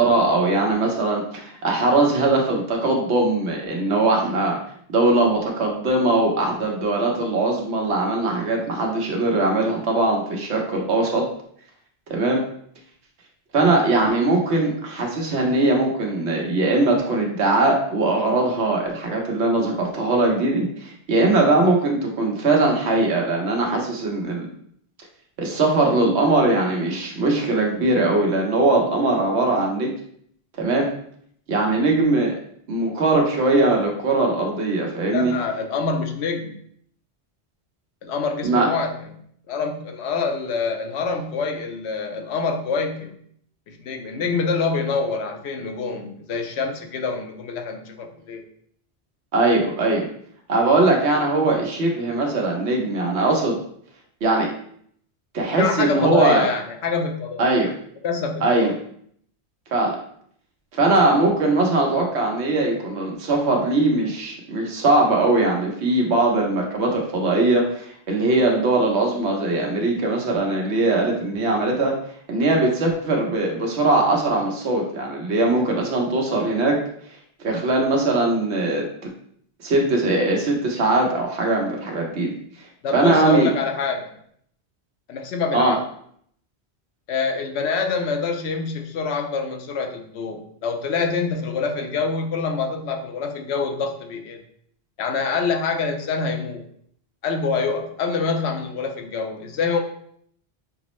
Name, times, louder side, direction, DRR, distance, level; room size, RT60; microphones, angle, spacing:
voice 1, 0.0-4.6 4.9-11.2 12.1-12.4 13.5-24.5 25.4-29.9 30.6-30.9 31.5-32.3 32.7-35.3 38.4-38.7 49.3-50.0 50.5-53.6 54.2-54.5 55.3-56.5 57.4-57.7 58.4-58.7 59.7-59.9 60.8-71.9 72.3-76.8 77.4-78.9 79.6-82.3 82.9-83.5 85.5-85.7, right 2 dB, 90° right, 0 dB, 1.1 m, -20 dB
voice 2, 35.1-36.6 38.0-39.1 39.5-43.2 43.7-48.4 55.6-57.5 58.0-58.7 82.8-84.1 85.1-85.8 87.1-94.4 95.0-96.6 97.2-99.8, left 4 dB, 80° left, 4 dB, 0.9 m, -26 dB
5.8 x 2.0 x 3.0 m, 0.65 s
omnidirectional pair, 1.1 m